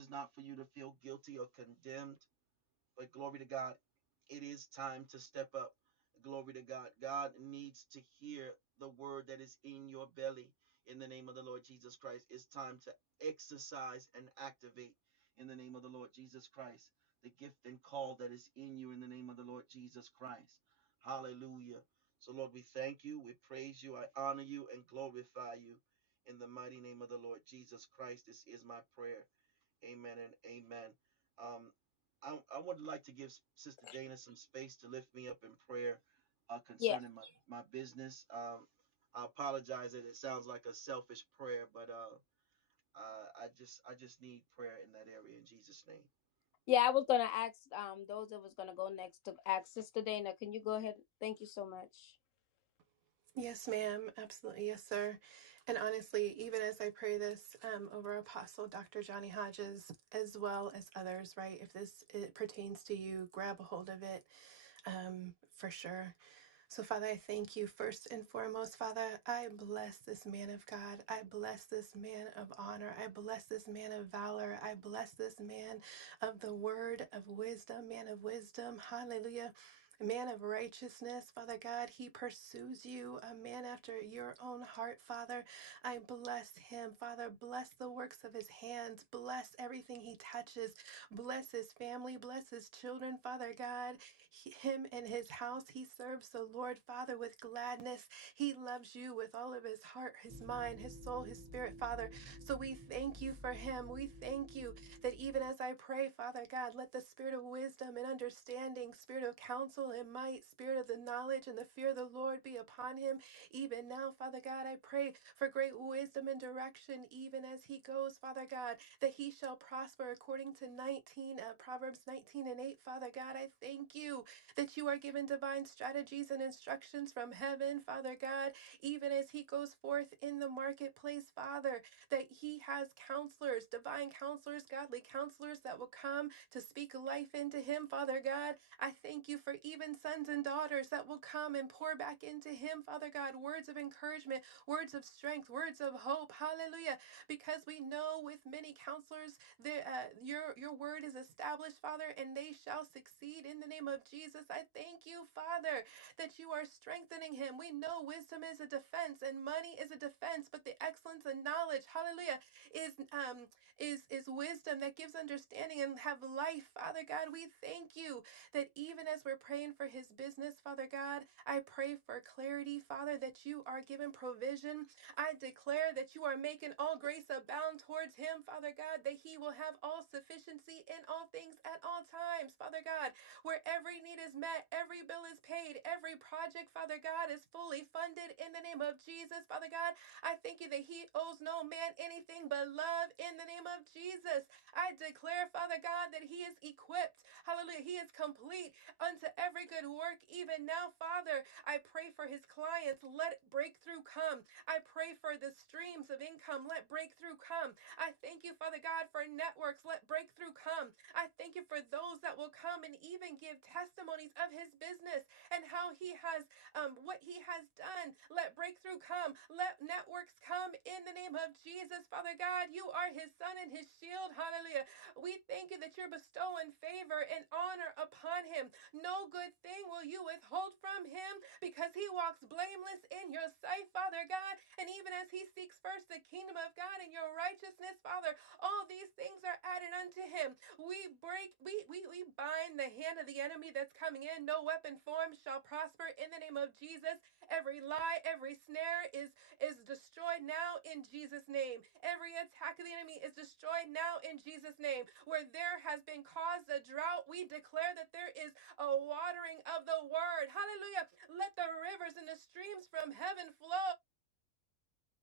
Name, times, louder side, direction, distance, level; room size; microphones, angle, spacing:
voice 1, 0.0-2.2 3.0-3.8 4.3-5.7 6.1-10.5 10.9-12.9 13.2-14.9 15.4-16.9 17.2-20.6 21.0-21.8 22.2-25.8 26.3-29.2 29.8-30.9 31.4-31.7 32.2-36.0 36.5-38.7 39.1-42.2 42.9-46.1, right 7 dB, 65° right, 0.8 m, -46 dB
voice 2, 46.7-50.9 51.2-52.1, left 11 dB, 75° left, 0.9 m, -36 dB
voice 3, 53.3-247.2 247.5-263.9, right 8 dB, 85° right, 1.1 m, -42 dB
sound 1, 100.3-105.5, left 1 dB, 35° right, 0.4 m, -52 dB
2.5 x 2.2 x 2.6 m
omnidirectional pair, 1.5 m